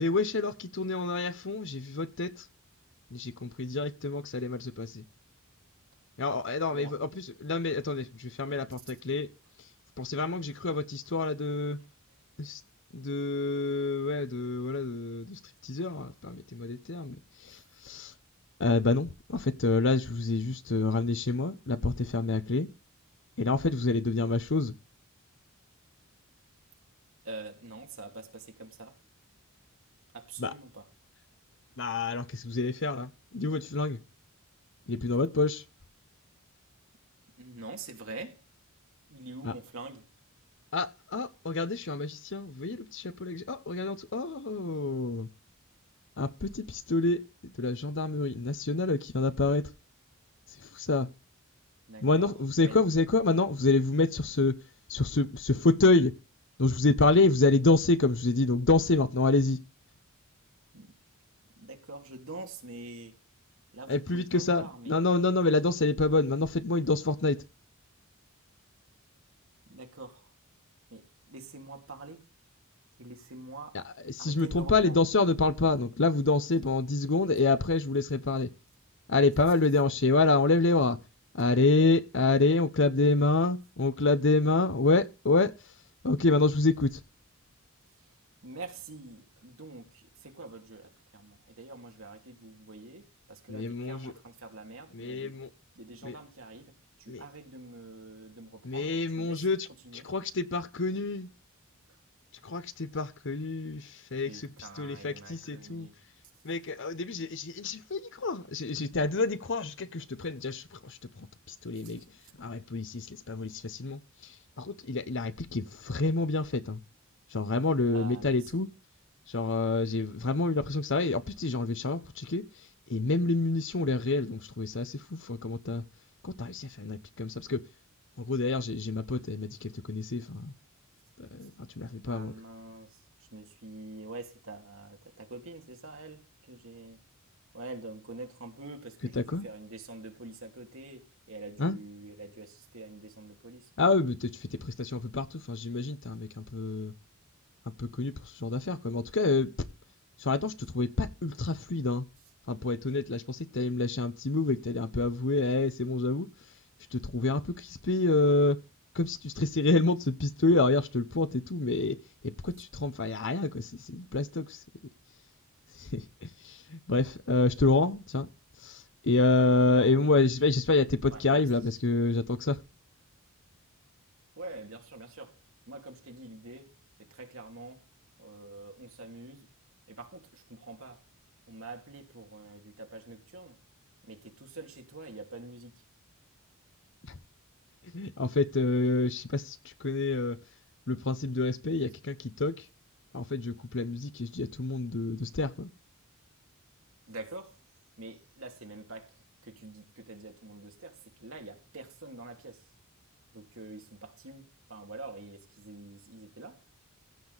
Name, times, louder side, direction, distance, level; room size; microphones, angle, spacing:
voice 1, 0.0-2.4 3.1-5.0 6.2-9.3 10.0-11.8 12.4-12.6 12.9-17.2 17.5-17.6 17.8-18.1 18.6-22.7 23.4-24.7 30.4-30.5 31.8-34.0 34.9-35.6 39.4-39.5 40.7-45.3 46.2-49.6 50.7-51.1 52.0-54.5 54.9-56.1 56.6-59.6 63.9-67.4 74.2-78.5 79.1-81.0 81.3-85.5 86.0-87.0 93.5-94.1 94.9-95.5 96.0-96.1 97.1-97.2 98.6-99.6 99.9-101.3 102.4-104.5 104.8-105.9 106.4-111.3 111.6-112.0 112.4-114.0 114.6-116.8 117.3-118.7 119.3-122.4 122.9-125.8 126.2-127.6 128.2-130.5 131.2-132.3 139.2-139.5 141.6-141.8 143.8-146.9 147.8-148.1 148.4-149.5 150.2-152.0 152.5-156.3 156.9-158.6 158.9-162.0 162.2-164.6 165.8-168.3 168.6-172.6 187.9-189.6 189.8-190.4 190.9-192.5 193.1-195.7, left 3 dB, 60° left, 0.9 m, -27 dB
voice 2, 6.7-7.0 10.3-10.5 27.2-29.0 30.1-30.9 37.4-38.4 39.1-40.0 51.9-52.3 52.6-52.8 60.7-60.9 61.6-63.1 63.7-65.0 69.7-70.3 70.9-72.2 73.0-73.8 74.2-75.0 88.4-93.0 93.3-95.3 95.7-99.5 99.8-100.1 101.9-102.0 104.2-105.9 111.8-111.9 117.8-118.6 132.0-137.0 137.5-143.7 164.0-164.2 169.7-170.1 171.1-171.4 174.4-175.4 175.7-177.8 178.2-179.5 179.9-181.0 181.5-183.6 184.0-185.7 197.1-197.6 198.0-199.2 199.4-202.7 203.3-206.6, right 2 dB, 70° right, 2.6 m, -45 dB
16.0 x 6.9 x 4.1 m
head